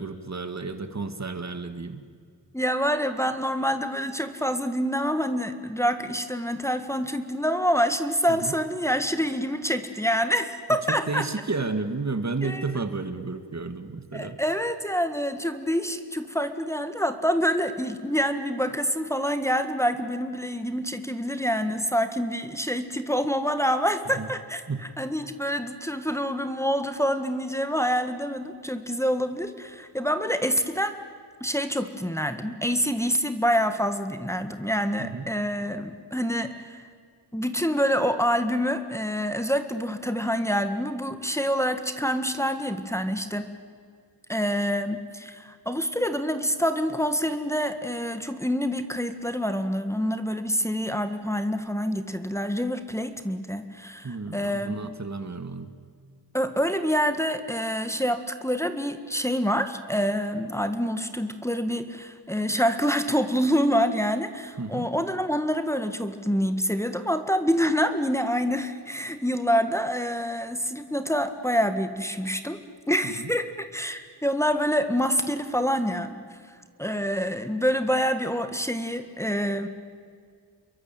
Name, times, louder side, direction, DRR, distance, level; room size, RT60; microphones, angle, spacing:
voice 1, 0.0-2.0 8.3-8.5 10.9-14.4 24.2-24.3 24.7-24.9 35.0-35.3 54.0-55.7 64.6-64.9 73.0-73.3, right 3 dB, 40° right, 10 dB, 1.9 m, -32 dB
voice 2, 2.5-11.2 12.4-12.8 14.1-31.0 31.4-36.8 37.3-43.5 44.3-54.9 56.3-72.6 72.9-76.2 76.8-79.7, equal, 5° left, 7 dB, 1.8 m, -26 dB
29.0 x 22.5 x 9.1 m, 2.1 s
wide cardioid pair, 95°, 42 cm